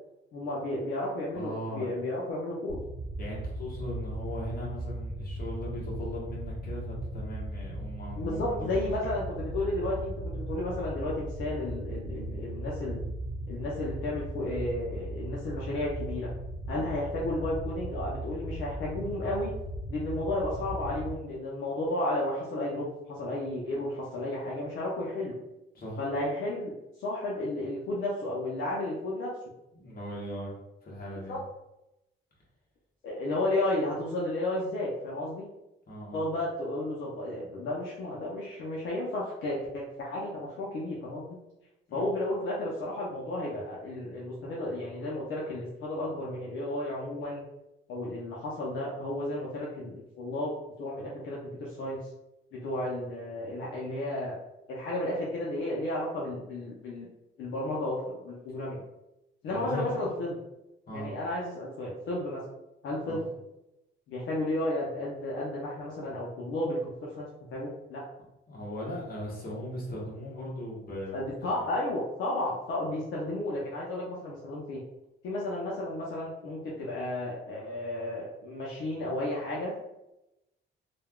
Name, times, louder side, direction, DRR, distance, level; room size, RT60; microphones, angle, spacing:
voice 1, 0.3-2.8 8.1-13.0 13.5-16.3 16.7-19.5 19.9-25.4 26.0-26.7 27.0-29.3 31.3-31.4 33.0-35.5 36.1-41.4 41.9-47.4 47.9-52.0 52.5-54.4 54.7-57.1 57.4-58.8 59.4-60.4 60.9-62.4 62.8-63.3 64.1-68.0 71.1-74.8 75.2-79.7, left 1 dB, 80° left, -5 dB, 0.7 m, -33 dB
voice 2, 1.3-2.0 3.2-8.7 9.0-9.1 16.7-16.9 25.7-26.0 29.7-30.5 30.8-31.4 35.9-36.2 41.9-42.1 59.5-60.1 60.9-61.1 63.1-63.2 68.5-71.7, equal, 50° left, -5 dB, 1.2 m, -39 dB
sound 1, 2.7-21.2, right 1 dB, 90° right, 0.8 m, -37 dB
3.3 x 2.3 x 2.3 m, 0.92 s
cardioid pair, 90°, 20 cm